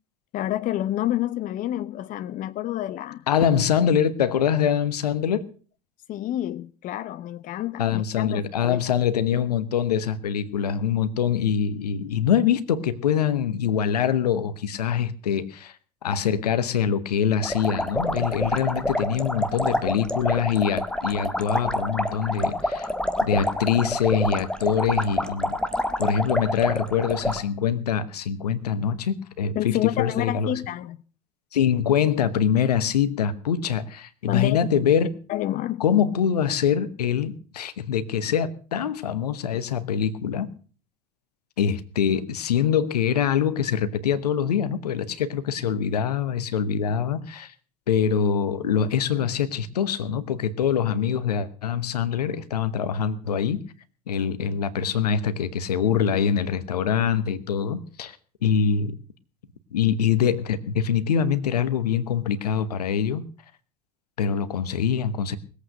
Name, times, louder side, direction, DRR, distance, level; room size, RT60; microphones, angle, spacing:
voice 1, 0.3-3.2 6.1-8.8 29.5-31.0 34.3-34.7 35.3-35.8, left 13 dB, 40° left, 18 dB, 0.7 m, -28 dB
voice 2, 3.3-5.5 7.8-15.7 16.0-22.9 23.2-25.5 26.0-30.5 31.5-35.1 35.8-40.5 41.6-47.5 47.9-53.6 54.1-58.2 58.4-58.9 59.7-63.2 64.2-65.4, left 8 dB, 80° left, 14 dB, 1.1 m, -24 dB
sound 1, 17.4-27.4, left 1 dB, 5° left, 1.6 m, -27 dB
20.0 x 8.4 x 6.4 m, 0.41 s
figure-of-eight pair, 70°, 20 cm